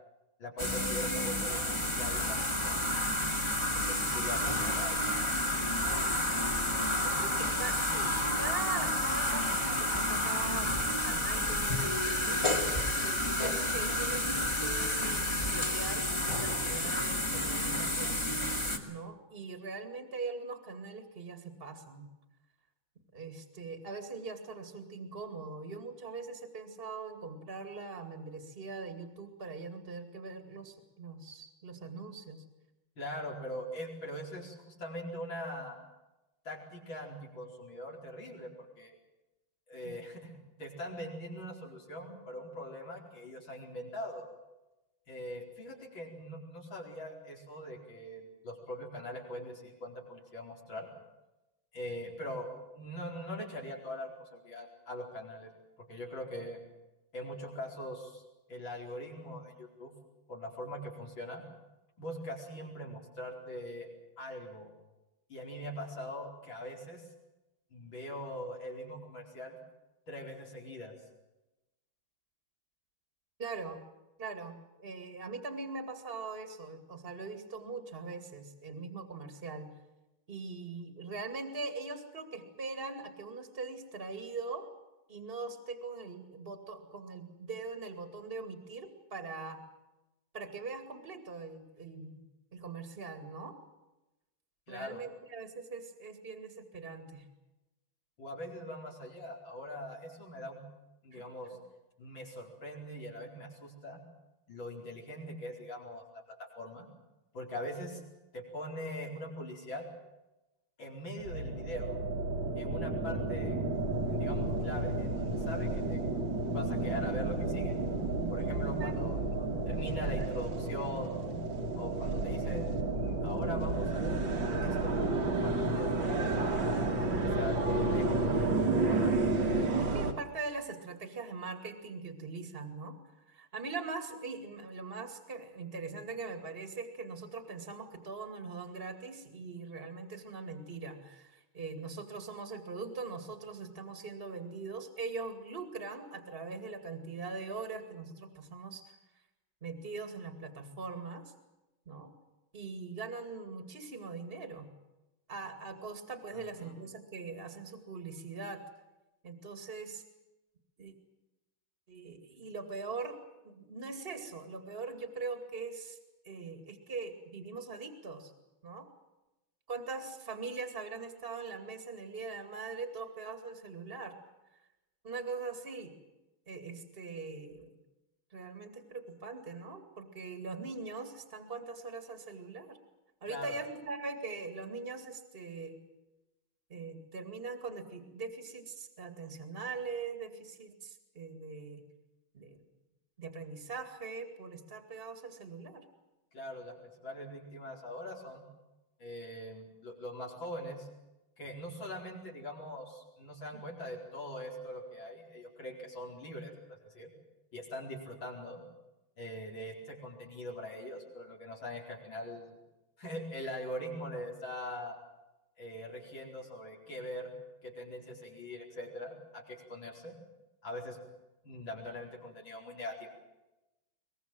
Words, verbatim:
la cual considero una buena ¿no? Y realmente hay algunos canales que ya se pasan. Este, a veces ya hasta resulta incómodo. Yo muchas veces he pensado en comprar la membresía de YouTube para ya no tener que ver los, los, los anuncios. Claro, pero, es, pero eso es justamente una táctica anticonsumidor terrible, porque eh, te están vendiendo una solución para un problema que ellos han inventado. Eh, fíjate que no, no sabía eso de que los propios canales pueden decidir cuánta publicidad mostrar. Eh, pero no, no le echaría toda la responsabilidad a los canales, porque yo creo que en muchos casos el algoritmo de YouTube, por la forma que funciona, busca siempre mostrarte algo. Y a mí me ha pasado que a veces veo el mismo comercial tres veces seguidas. Claro, claro. Eh, a mí también me ha pasado eso, o sea, lo he visto muchas veces, el mismo comercial. Y realmente ellos creo que esperan a que uno esté distraído y no esté con el, botón, con el dedo en el botón de omitir para, para que veas completo el, el, el comercial, ¿no? Claro. Realmente a veces es, es bien desesperante. O a veces va más allá. Ahora eso me da, digamos, me sorprende y a la vez me asusta lo inteligente que es, digamos, la plataforma, porque a veces te pone una publicidad en medio del video, en una parte, digamos, clave, que sabe que te vas a quedar a ver lo que sigue. Por ejemplo, cuando termina la introducción, o cuando te dice, ahora vamos a ver esto. O sea, te... Es parte de las estrategias de marketing que utilizan, ¿no? A mí lo más, lo más que, interesante que me parece es que nosotros pensamos que todo nos lo dan gratis y realmente es una mentira. Eh, nosotros somos el producto, nosotros estamos siendo vendidos. Ellos lucran a través de la cantidad de horas que nosotros pasamos metidos en las plataformas, ¿no? Y ganan muchísimo dinero a, a costa pues, de las empresas que hacen su publicidad. Entonces, eh, y, y lo peor no es eso, lo peor yo creo que es, eh, es que vivimos adictos, ¿no? ¿Cuántas familias habrán estado en la mesa en el Día de la Madre todos pegados al celular? Una cosa así, eh, este, realmente es preocupante, ¿no? Porque los niños están cuántas horas al celular. Ahorita claro. Ya se sabe que los niños este, eh, terminan con déficits atencionales, déficits eh, de... de de aprendizaje por estar pegados al celular. Claro, las principales víctimas ahora son eh, lo, los más jóvenes, que no solamente, digamos, no se dan cuenta de todo esto lo que hay, ellos creen que son libres, es decir, y están disfrutando eh, de este contenido para ellos, pero lo que no saben es que al final el algoritmo les está eh, rigiendo sobre qué ver, qué tendencia seguir, etcétera, a qué exponerse. A veces lamentablemente contenido muy negativo.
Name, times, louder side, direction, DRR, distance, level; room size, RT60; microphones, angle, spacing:
voice 1, 0.4-2.8 3.7-5.0 33.0-35.8 36.5-39.0 39.7-40.3 40.6-44.3 45.1-50.9 51.7-55.5 55.8-56.6 57.1-58.2 58.5-59.9 60.3-61.4 62.0-63.9 64.2-64.7 65.3-67.0 67.7-69.6 70.1-70.9 94.7-95.0 98.2-100.7 101.0-101.6 102.0-104.0 104.5-106.9 107.3-108.0 108.3-109.9 110.8-112.0 112.6-113.6 114.0-116.0 116.4-117.8 118.3-121.2 121.8-124.2 124.6-125.0 125.3-128.2 128.9-129.2 156.3-156.7 183.3-183.6 196.3-196.8 197.0-198.5 199.0-200.9 201.4-207.1 207.5-208.6 209.2-212.6 213.0-215.0 215.6-217.3 217.6-220.1 220.6-221.0 221.4-223.1, left 1 dB, 65° left, 0 dB, 5.3 m, -42 dB
sound 1, 0.6-18.8, left 1 dB, 15° left, 2.2 m, -30 dB
voice 2, 7.0-12.4 13.0-18.4 18.8-22.1 23.1-32.4 39.8-39.9 73.4-73.8 74.2-79.7 80.3-84.7 85.1-89.6 90.3-92.2 92.5-93.5 94.7-97.3 101.1-101.2 101.5-101.6 118.8-119.1 120.2-120.5 129.9-133.0 133.3-149.0 149.6-151.2 151.9-152.1 152.5-154.7 155.3-158.6 159.2-160.0 160.8-160.9 161.9-163.2 163.4-166.0 166.3-168.3 168.6-168.9 169.7-174.2 175.0-175.9 176.5-177.7 178.3-182.8 183.2-185.8 186.7-191.8 192.3-192.6 193.2-195.8 203.5-203.6, right 4 dB, 25° right, 7 dB, 2.4 m, -42 dB
sound 2, 111.2-130.1, right 2 dB, 65° right, 2.8 m, -31 dB
23.0 x 21.0 x 7.7 m, 0.98 s
omnidirectional pair, 2.3 m